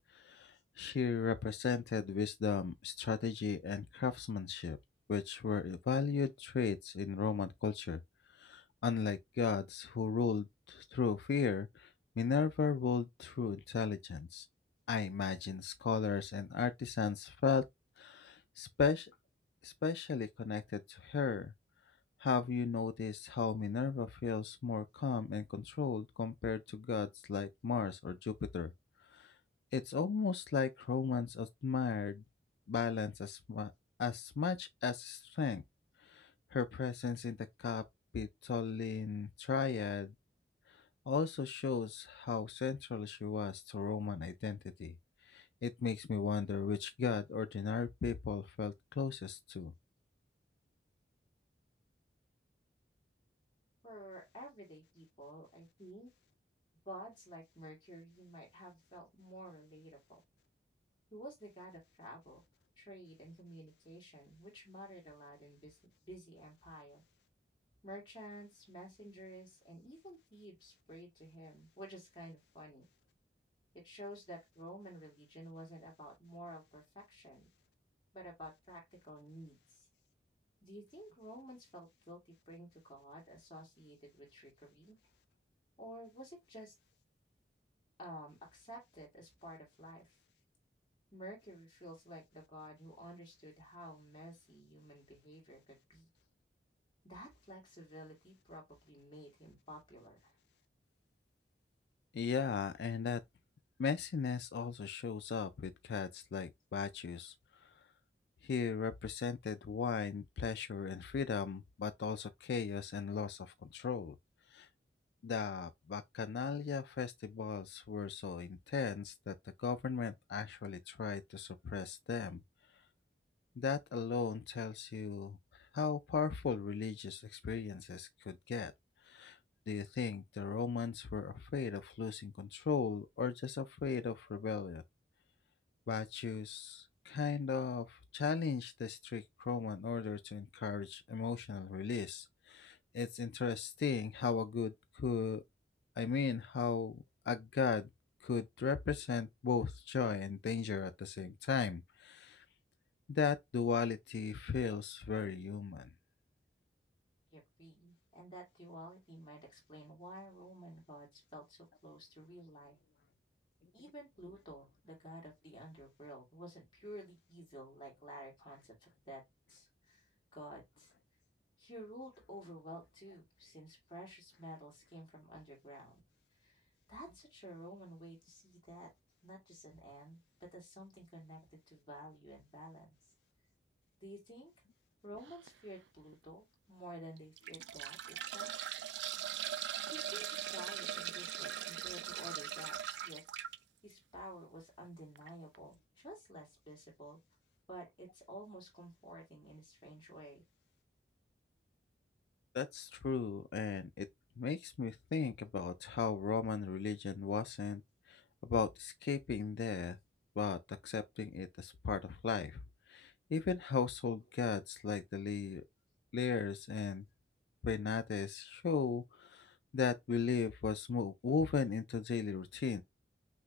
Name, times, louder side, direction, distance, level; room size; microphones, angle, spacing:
voice 1, 0.1-4.8 5.1-8.0 8.3-14.5 14.9-17.6 18.0-19.1 19.6-21.5 22.2-28.7 29.0-29.4 29.7-32.2 32.7-33.7 34.0-35.6 36.0-37.8 38.1-40.1 40.7-44.9 45.2-49.7 102.1-103.2 103.8-107.3 107.6-107.7 108.4-114.2 114.5-114.7 115.2-119.3 119.6-122.4 123.6-128.7 129.0-129.4 129.7-134.8 135.9-145.4 146.0-147.0 147.3-147.9 148.2-152.4 153.1-155.9 202.5-204.1 204.4-207.8 208.1-210.0 210.4-212.6 212.9-215.6 216.1-217.0 217.6-222.8, left 6 dB, 70° left, 0.3 m, -36 dB
voice 2, 53.8-56.1 56.9-60.2 61.1-62.4 62.8-67.0 67.8-72.8 73.8-77.4 78.1-79.9 80.6-82.2 82.5-85.0 85.8-86.7 88.0-90.2 91.1-96.1 97.0-100.3 157.3-162.8 163.7-169.2 169.5-170.1 170.3-170.9 171.6-176.0 176.4-178.9 179.2-183.0 184.0-184.5 185.0-188.5 189.8-193.2 193.8-197.2 197.7-200.4, equal, 25° left, 2.1 m, -52 dB
sound 1, 185.2-185.5 186.1-186.2 187.2-193.6 195.2-195.3 195.5-195.6, right 10 dB, 80° right, 0.3 m, -41 dB
6.0 x 2.9 x 2.3 m
head